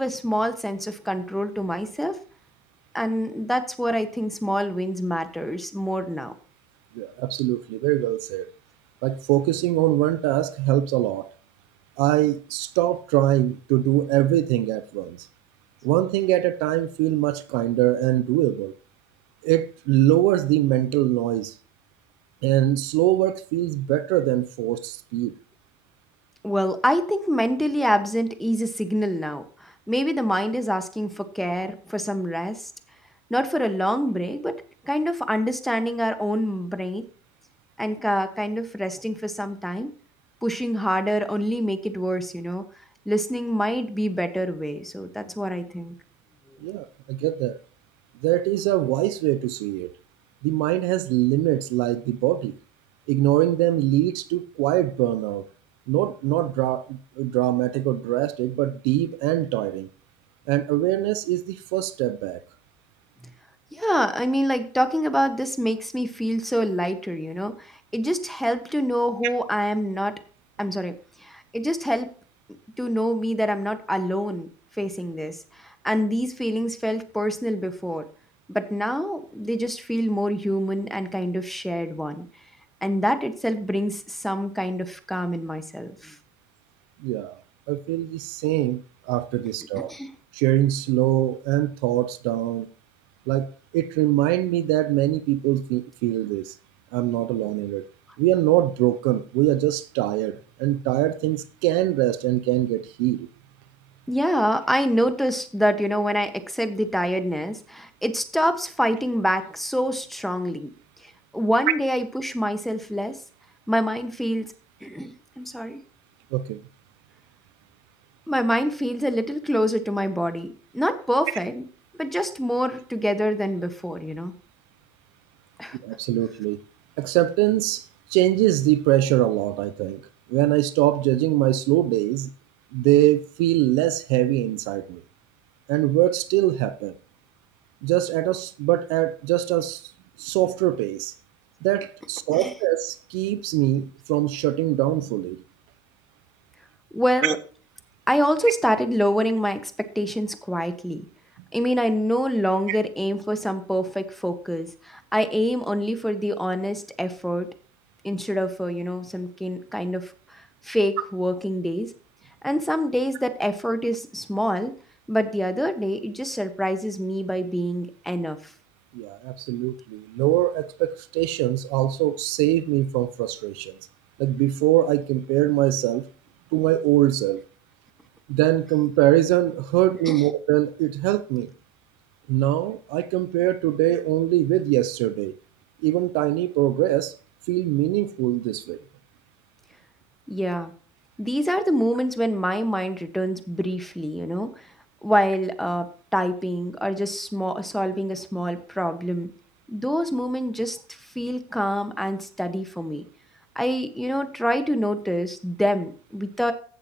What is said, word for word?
a small sense of control to myself, and that's where I think small wins matters more now. Yeah, absolutely, very well said. Like focusing on one task helps a lot. I stop trying to do everything at once. One thing at a time feel much kinder and doable. It lowers the mental noise, and slow work feels better than forced speed. Well, I think mentally absent is a signal now. Maybe the mind is asking for care, for some rest, not for a long break, but kind of understanding our own brain and ca- kind of resting for some time. Pushing harder only make it worse, you know. Listening might be better way. So that's what I think. Yeah, I get that. That is a wise way to see it. The mind has limits like the body. Ignoring them leads to quiet burnout. Not not dra- dramatic or drastic, but deep and tiring. And awareness is the first step back. Yeah, I mean, like talking about this makes me feel so lighter, you know. It just helped to know who I am not. I'm sorry. It just helped to know me that I'm not alone facing this. And these feelings felt personal before, but now they just feel more human and kind of shared one. And that itself brings some kind of calm in myself. Yeah, I feel the same after this talk. Sharing slow and thoughts down, like it remind me that many people fe- feel this. I'm not alone in it. We are not broken. We are just tired, and tired things can rest and can get healed. Yeah, I noticed that, you know, when I accept the tiredness, it stops fighting back so strongly. One day I push myself less, my mind feels, I'm sorry, Okay. my mind feels a little closer to my body. Not perfect, but just more together than before, you know. Absolutely. Acceptance changes the pressure a lot, I think. When I stop judging my slow days, they feel less heavy inside me. And work still happen, just at a s- but at just a s- softer pace. That softness keeps me from shutting down fully. Well, I also started lowering my expectations quietly. I mean, I no longer aim for some perfect focus. I aim only for the honest effort instead of, uh, you know, some kin- kind of fake working days. And some days that effort is small, but the other day it just surprises me by being enough. Yeah, absolutely. Lower expectations also save me from frustrations. Like before, I compared myself to my old self. Then comparison hurt me more than it helped me. Now I compare today only with yesterday. Even tiny progress feel meaningful this way. Yeah, these are the moments when my mind returns briefly, you know, while uh, typing or just small, solving a small problem. Those moments just feel calm and steady for me. I, you know, try to notice them without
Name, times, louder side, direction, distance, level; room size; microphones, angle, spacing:
voice 1, 0.0-2.2 2.9-6.3 26.4-32.7 33.3-37.0 37.8-39.9 40.4-42.6 43.0-45.9 63.7-70.2 70.6-72.1 72.8-74.5 74.8-78.1 78.5-82.3 82.8-86.2 89.7-90.1 104.1-110.7 111.0-113.2 113.7-114.5 114.8-115.8 118.3-120.5 120.7-121.6 122.0-124.3 125.6-125.8 142.3-142.5 146.9-147.4 148.1-151.1 151.5-157.5 158.0-161.9 162.4-164.7 165.1-168.4 180.0-180.2 190.3-190.7 191.2-194.7 195.0-199.3 199.7-200.8 201.1-203.0 203.5-206.5, equal, ahead, 1.5 m, -26 dB
voice 2, 6.9-8.5 9.0-11.3 12.0-15.2 15.8-18.7 19.4-21.5 22.4-25.3 46.6-47.6 48.2-49.9 50.4-52.6 53.1-55.5 55.9-59.9 60.5-62.4 87.0-87.4 87.7-89.9 90.3-92.7 93.3-96.5 96.9-97.9 98.2-103.3 116.3-116.6 125.8-126.6 127.0-127.8 128.1-130.0 130.3-132.3 132.7-135.0 135.7-137.0 137.8-139.8 140.2-141.1 141.6-145.4 147.2-147.3 152.7-152.8 168.9-173.7 174.2-176.1 176.5-177.4 178.3-181.5 182.3-185.4 185.8-187.2 187.5-188.8, right 15 dB, 75° right, 0.6 m, -23 dB
15.5 x 6.9 x 3.0 m
supercardioid pair, 85°, 11 cm